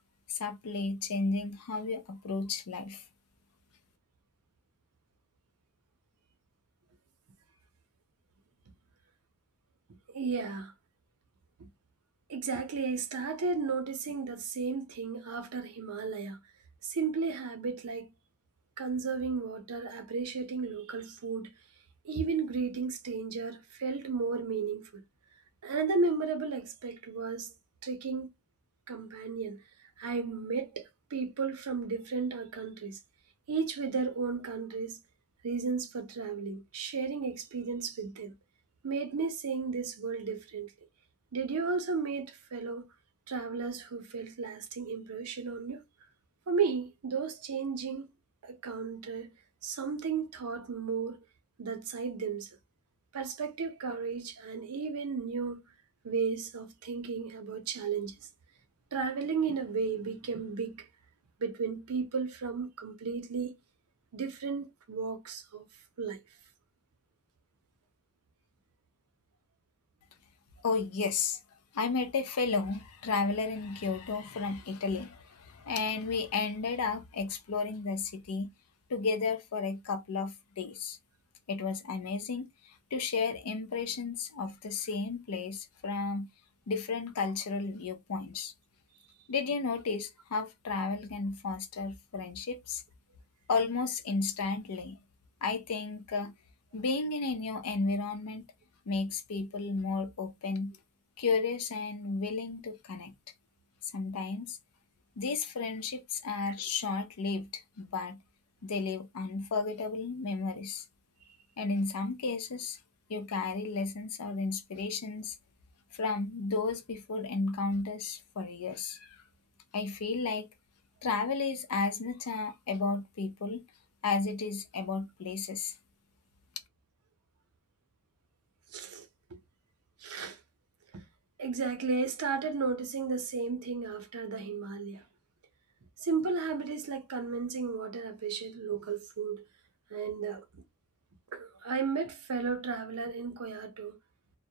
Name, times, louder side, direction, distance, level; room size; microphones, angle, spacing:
voice 1, 0.3-3.0 70.6-71.4 71.7-78.5 78.9-81.0 81.5-82.5 82.9-86.3 86.7-88.5 89.3-92.8 93.5-95.0 95.4-96.3 96.7-98.4 98.9-100.8 101.2-103.1 103.9-104.6 105.2-108.2 108.6-110.8 111.6-112.8 113.1-115.3 115.9-119.2 119.7-120.5 121.0-123.6 124.0-125.7, left 4 dB, 90° left, 0.5 m, -33 dB
voice 2, 10.1-10.7 12.3-16.4 16.8-18.1 18.8-21.5 22.0-25.0 25.6-27.5 27.8-28.3 28.9-29.6 30.0-33.0 33.5-35.0 35.4-38.3 38.8-40.7 41.3-42.9 43.3-45.8 46.5-48.1 48.4-49.3 49.6-51.2 51.6-52.5 53.1-55.6 56.0-58.2 58.9-60.9 61.4-63.6 64.1-65.6 66.0-66.2 106.4-106.5 128.7-129.1 129.3-129.4 130.0-130.4 130.9-131.0 131.4-135.0 136.0-139.4 139.9-140.6 141.3-144.0, right 5 dB, 90° right, 0.6 m, -34 dB
2.2 x 2.1 x 2.7 m
head